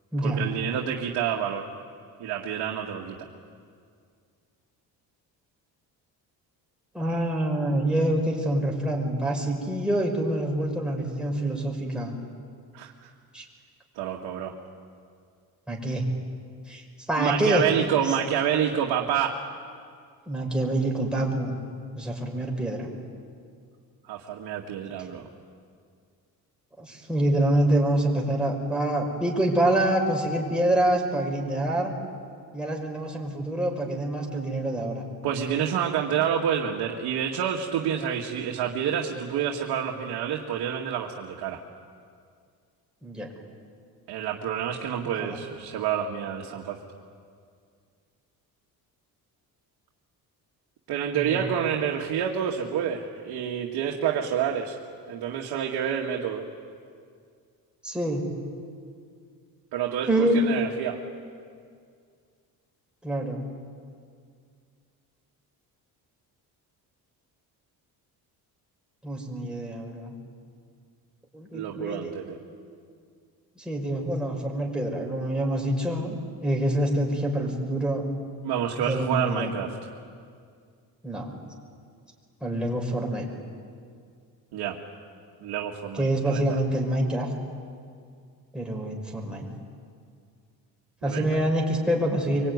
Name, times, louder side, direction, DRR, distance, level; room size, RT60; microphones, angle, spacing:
voice 1, 0.2-1.7 2.2-3.3 12.7-13.1 14.0-14.5 17.2-19.4 24.1-25.2 35.2-41.6 44.1-46.8 50.9-54.8 55.1-56.5 59.7-61.0 71.5-72.4 78.4-79.9 84.5-84.8 85.4-86.6 91.1-91.4, right 9 dB, 85° right, 0 dB, 2.1 m, -28 dB
voice 2, 6.9-12.1 13.3-13.4 15.7-16.0 16.7-16.8 17.1-17.7 20.3-21.5 22.0-22.9 26.8-31.9 32.5-35.0 43.0-43.3 45.2-45.4 51.1-51.4 57.8-58.3 60.1-60.4 63.0-63.4 69.0-70.1 71.3-72.1 73.6-78.0 78.8-79.5 81.0-81.4 82.4-83.3 86.0-87.3 88.5-89.5 91.0-92.5, right 1 dB, ahead, -1 dB, 5.9 m, -26 dB
25.0 x 24.0 x 9.7 m, 2.2 s
cardioid pair, 120°, 38 cm